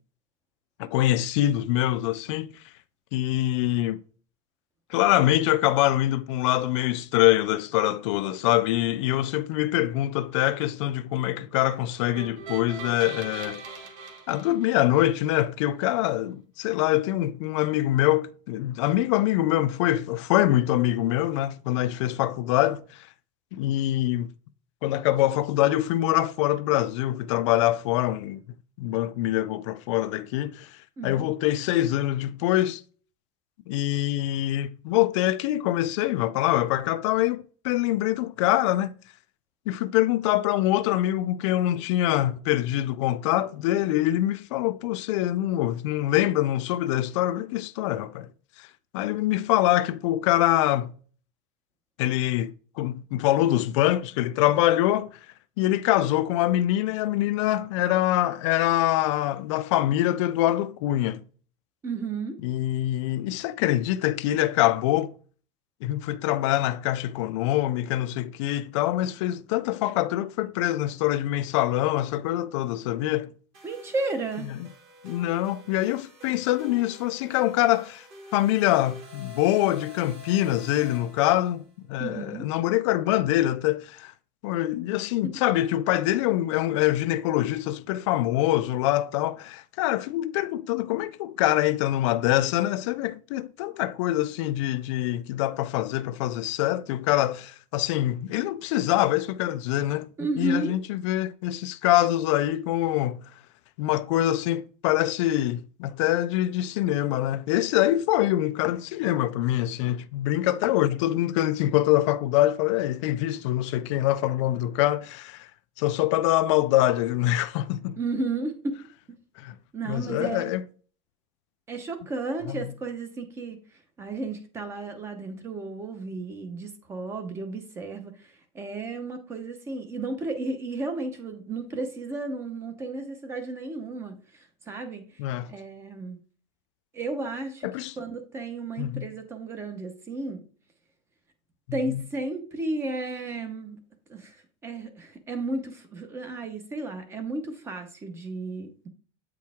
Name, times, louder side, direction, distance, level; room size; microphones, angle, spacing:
voice 1, 0.8-2.5 3.1-4.0 4.9-13.6 14.3-23.1 23.5-24.3 24.8-28.4 28.8-30.8 31.0-32.8 33.7-38.9 39.7-48.3 48.6-48.7 48.9-50.9 52.0-55.2 55.6-61.2 62.4-65.1 65.8-73.3 74.5-74.6 75.0-78.1 78.3-81.6 81.9-84.1 84.4-100.1 100.4-103.2 103.8-115.5 115.8-118.0 119.4-119.5 119.9-120.6 122.5-122.7 135.2-135.5 137.6-137.9 138.8-139.1 141.7-142.0, left 14 dB, 65° left, 0.4 m, -24 dB
sound 1, 12.1-15.4, right 4 dB, 85° right, 1.4 m, -40 dB
voice 2, 31.0-31.3 61.8-62.4 73.6-74.5 82.0-82.5 85.2-85.3 100.2-100.8 118.0-118.8 119.1-119.2 119.7-120.5 121.7-123.6 124.0-135.1 135.5-136.2 136.9-137.7 138.0-140.4 141.7-143.8 144.1-144.3 144.6-148.9, right 3 dB, 15° right, 0.8 m, -33 dB
sound 2, 73.5-81.6, left 3 dB, 35° right, 1.8 m, -47 dB
8.4 x 4.6 x 3.5 m
cardioid pair, 180°, 16 cm